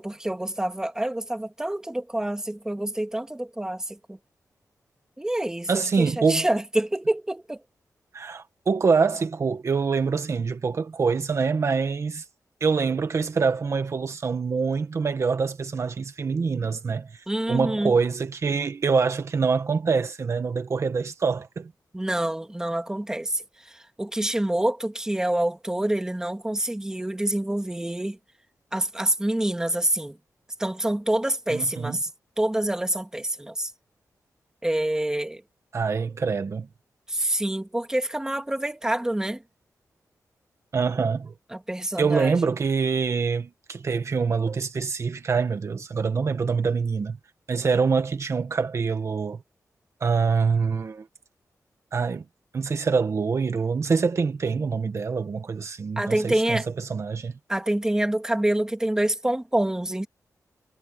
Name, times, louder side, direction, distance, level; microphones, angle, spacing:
voice 1, 0.0-4.2 5.2-7.6 17.3-18.0 21.9-28.2 28.7-30.2 30.6-32.1 32.4-33.7 34.6-35.4 37.1-39.4 41.5-42.4 56.0-56.7 57.5-60.1, right 1 dB, 10° right, 2.3 m, -27 dB
voice 2, 5.7-6.5 8.1-12.2 12.6-17.2 17.5-21.7 31.5-32.0 35.7-36.7 40.7-41.3 42.0-47.2 47.5-49.4 50.0-51.1 51.9-52.2 52.5-56.6 56.9-57.4, right 5 dB, 50° right, 1.8 m, -25 dB
wide cardioid pair, 125°, 6 cm